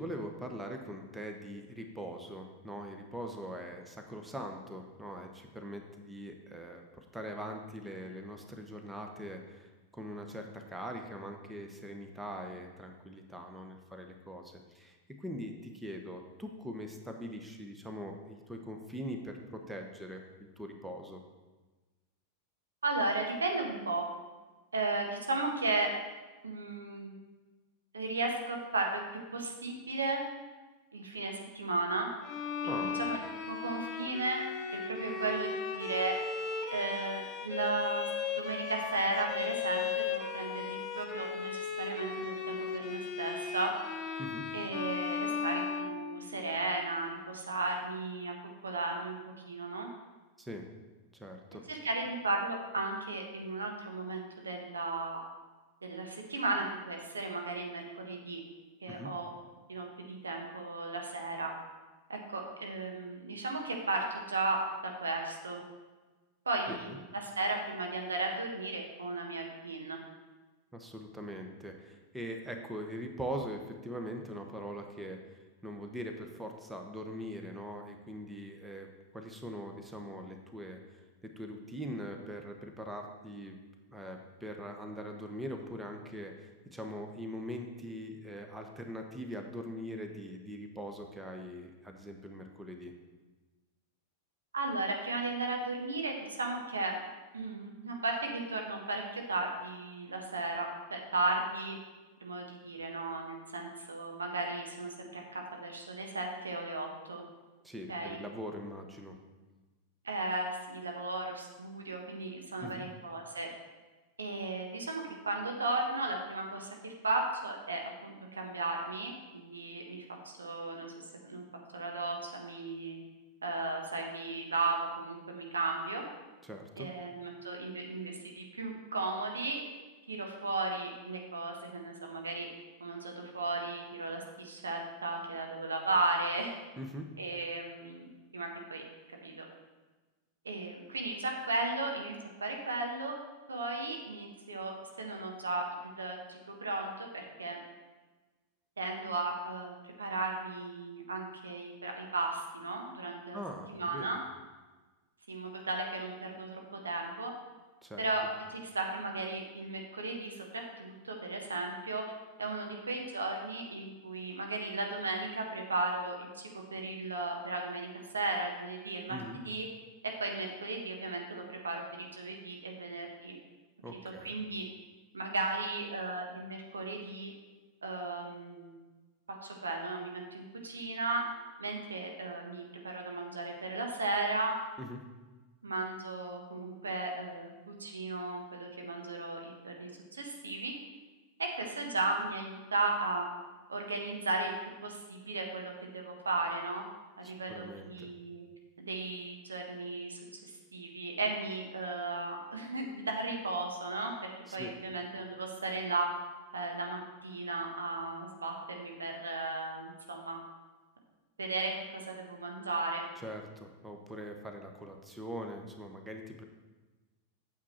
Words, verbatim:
Volevo parlare con te di riposo, no? Il riposo è sacrosanto, no? E ci permette di eh, portare avanti le, le nostre giornate con una certa carica, ma anche serenità e tranquillità, no? Nel fare le cose. E quindi ti chiedo, tu come stabilisci, diciamo, i tuoi confini per proteggere il tuo riposo? Allora, dipende un po'. Ehm, diciamo che, mhmm, riesco a farlo il più possibile il fine settimana e Ah, diciamo il primo confine è proprio quello di dire, ehm, la s domenica sera per esempio devo prendermi proprio necessariamente del tempo per me stessa, mhm, ehm, e stare più serena, riposarmi, accoccolarmi un pochino, no? sì, E certo. cercare di farlo anche in un altro momento della della settimana, che può essere magari il mercoledì, che ho un Mhm. pochino più di tempo la sera. Ecco, ehm, diciamo che parto già da questo. Poi Bene. la sera prima di andare a dormire ho una mia routine. Assolutamente. E ecco, il riposo è effettivamente una parola che non vuol dire per forza dormire, no? E quindi eh, quali sono, diciamo, le tue, le tue routine per prepararti eh, per andare a dormire oppure anche, diciamo, i momenti eh, alternativi a dormire di, di riposo che hai, ad esempio, il mercoledì? Allora, prima di andare a dormire diciamo che, mhmm, a parte che torno parecchio tardi la sera, cioè tardi per modo di dire, no, nel senso magari sono sempre a casa verso le sette o le otto, Sì, per il okay? lavoro immagino. Eh sì, lavoro, studio, quindi sono varie Mhm. cose. E diciamo che quando torno la prima cosa che faccio è appunto cambiarmi, quindi mi faccio non so se non faccio la doccia, mi ehm, sai, mi lavo, comunque mi cambio, Certo. ehm, mi metto in ve in vestiti più comodi, tiro fuori le cose, che ne so, magari ho mangiato fuori, tiro la schiscetta che la devo lavare, Mhm. ehm, prima che poi capito? Ehm, quindi già quello inizio a fare quello, poi inizio se non ho già il cibo pronto, perché tendo a, uhm, prepararmi anche i pra i pasti, no, durante la Ah, settimana, vedi, sì, in modo tale che non perdo troppo tempo. Però certo. ci sta che magari il mercoledì soprattutto, per esempio, è uno di quei giorni in cui magari la domenica preparo il cibo per il per la domenica sera, il lunedì e il martedì Mhm. e poi il mercoledì ovviamente lo preparo per il giovedì e il venerdì, capito? Ok. Quindi magari, uhm, il mercoledì, uhm, faccio quello, no, mi metto in cucina mentre, uhm, mi preparo da mangiare per la sera. Mhm. Mangio comunque ehm, cucino quello che mangerò i giorni successivi e questo già mi aiuta a organizzare il più possibile quello che devo fare, no, a livello Sicuramente. di dei giorni successivi e mi, uhm, dà riposo, no, perché poi Sì. ovviamente non devo stare là, ehm, la mattina a sbattermi per eh, insomma, vedere che cosa devo mangiare. Certo, oppure fare la colazione, insomma magari ti pre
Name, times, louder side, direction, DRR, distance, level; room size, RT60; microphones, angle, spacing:
voice 1, 0.0-21.2 32.7-33.0 44.2-44.5 50.4-50.6 51.1-51.6 58.9-59.1 66.7-67.0 70.7-78.9 79.1-83.6 83.9-92.9 107.6-109.2 112.6-112.8 126.4-126.9 136.8-137.1 153.3-154.2 157.8-158.0 169.1-169.4 173.8-174.3 184.8-185.0 197.2-198.1 204.5-204.8 213.2-216.4, equal, 5° right, 3 dB, 1.1 m, -42 dB
voice 2, 22.8-24.0 24.7-25.9 26.4-27.1 27.9-29.0 29.3-30.2 30.9-32.1 32.6-34.4 34.7-36.1 36.7-38.1 38.3-43.7 44.5-49.9 51.7-55.2 55.8-58.4 58.8-59.3 59.7-61.5 62.1-64.6 64.8-65.6 66.4-70.0 94.5-96.9 97.3-101.8 102.2-107.2 107.9-108.2 110.0-113.5 114.2-120.9 121.2-121.4 121.7-123.0 123.4-126.0 126.8-129.6 130.1-132.5 132.8-136.5 137.2-138.8 139.2-139.4 140.4-143.1 143.5-147.6 148.8-153.4 153.7-154.2 155.3-157.3 158.0-158.2 158.5-162.0 162.4-169.2 169.4-169.7 170.2-173.4 174.2-174.6 175.1-177.3 177.8-178.7 179.4-181.2 181.6-184.5 185.6-190.7 191.4-193.3 193.7-194.5 194.8-196.8 197.2-198.4 198.8-200.2 200.7-204.1 204.5-206.1 206.5-210.4 211.4-213.1, right 2 dB, 75° right, 2 dB, 1.3 m, -35 dB
Bowed string instrument, 32.2-46.5, left 6 dB, 30° left, 1.0 m, -36 dB
8.7 x 7.2 x 4.3 m, 1.2 s
figure-of-eight pair, 90°, 0 cm